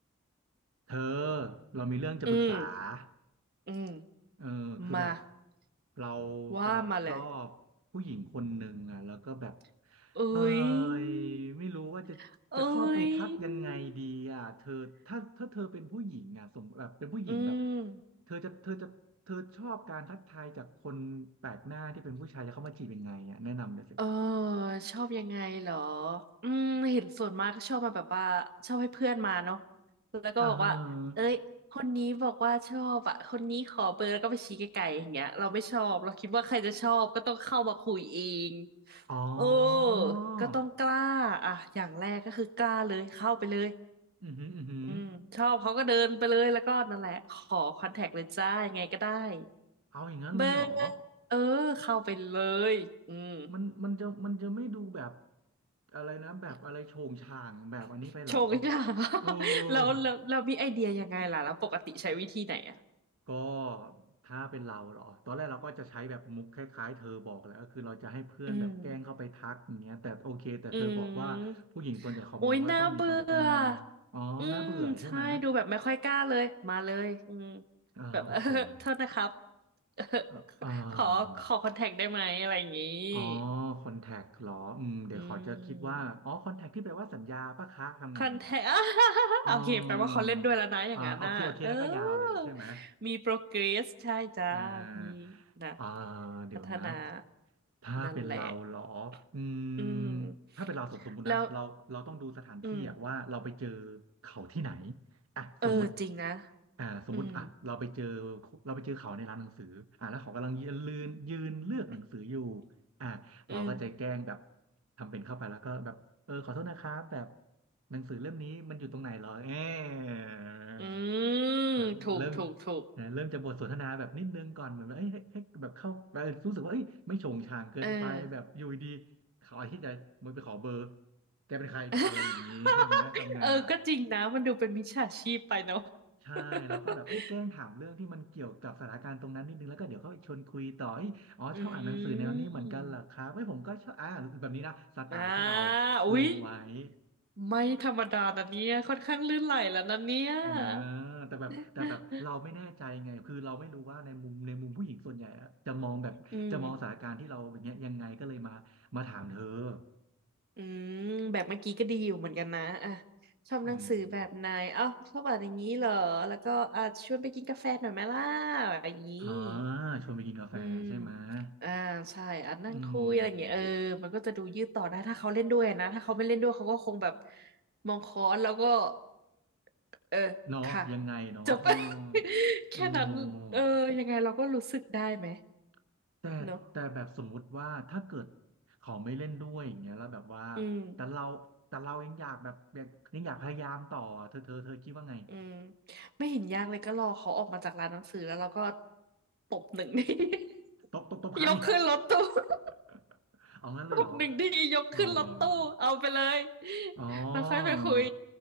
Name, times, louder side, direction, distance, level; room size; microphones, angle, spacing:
voice 1, 0.9-3.1 4.4-5.2 6.0-7.6 7.9-9.6 9.9-12.2 12.6-17.6 18.3-19.0 19.3-24.0 30.4-31.2 39.1-40.6 44.2-45.1 49.9-50.9 53.5-55.2 55.9-58.6 59.2-60.0 63.3-73.8 74.1-75.4 77.9-78.7 80.3-81.4 83.1-88.5 89.5-90.5 90.9-92.8 94.5-95.5 95.8-97.0 97.8-105.0 105.4-105.9 106.8-112.7 113.0-114.4 115.0-116.0 116.3-117.3 117.9-121.0 121.8-122.5 123.0-129.1 129.4-131.0 131.5-133.7 136.2-145.8 146.1-146.9 150.4-159.8 163.6-164.2 169.2-171.5 172.7-173.5 180.5-182.2 182.8-183.6 186.2-188.3 188.8-190.7 191.0-195.3 200.9-201.7 203.4-204.2 204.9-205.6 207.0-208.1, right 3 dB, 80° right, 1.0 m, -40 dB
voice 2, 2.3-2.7 3.7-4.0 4.8-5.2 6.5-7.2 10.1-11.5 12.5-13.9 17.3-18.0 24.0-29.6 30.1-30.8 31.2-31.4 31.7-39.0 39.4-43.7 44.9-49.4 50.3-50.9 51.3-53.5 58.3-62.7 68.5-68.9 70.7-71.5 72.4-73.8 74.4-77.6 78.1-79.4 80.0-80.3 80.7-83.4 85.1-85.9 88.1-95.8 96.7-97.2 98.0-98.5 99.8-100.3 101.2-101.5 102.6-102.9 105.6-106.5 107.1-107.5 113.5-113.8 120.8-122.8 127.8-128.2 131.9-135.8 136.3-137.3 141.5-142.9 145.1-146.4 147.4-150.8 151.5-152.2 156.3-156.7 160.6-163.0 163.5-169.6 170.5-171.1 171.6-177.5 177.8-179.0 180.1-180.4 180.6-180.9 181.5-185.4 186.4-186.6 190.6-191.0 195.3-198.8 199.5-200.4 201.4-202.4 203.9-208.1, right 4 dB, 50° right, 1.5 m, -31 dB
28.0 x 20.0 x 7.0 m
head